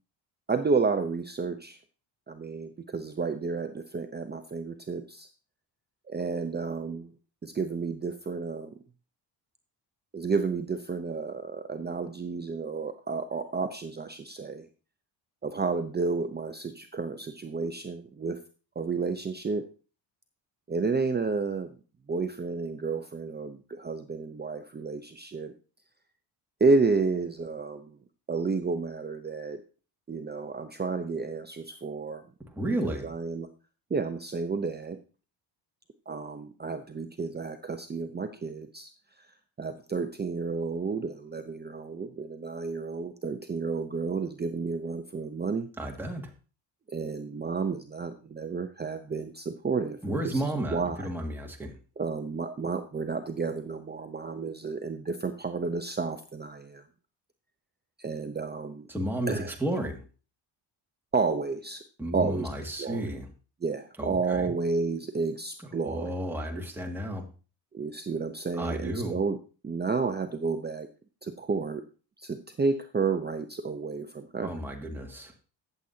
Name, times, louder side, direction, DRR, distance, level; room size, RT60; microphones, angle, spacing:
voice 1, 0.5-1.8 2.3-5.3 6.1-7.1 7.4-8.8 10.1-14.7 15.4-18.4 18.8-19.7 20.7-21.7 22.1-25.5 26.6-28.0 28.3-29.6 30.1-32.2 32.6-33.5 33.9-35.0 36.1-38.9 39.6-45.7 46.9-51.1 52.0-56.8 58.0-58.9 59.3-59.5 61.1-61.8 62.1-62.5 62.8-63.0 63.6-66.1 67.7-69.4 69.6-70.9 71.2-71.8 72.2-74.6, right 4 dB, 20° right, 7 dB, 0.7 m, -31 dB
voice 2, 32.6-33.1 45.8-46.3 50.0-51.8 58.9-60.0 62.0-63.3 64.0-64.5 65.9-67.3 68.6-69.2 74.4-75.3, right 1 dB, 5° right, 1 dB, 2.1 m, -32 dB
13.0 x 7.9 x 2.8 m, 0.35 s
cardioid pair, 80°, 46 cm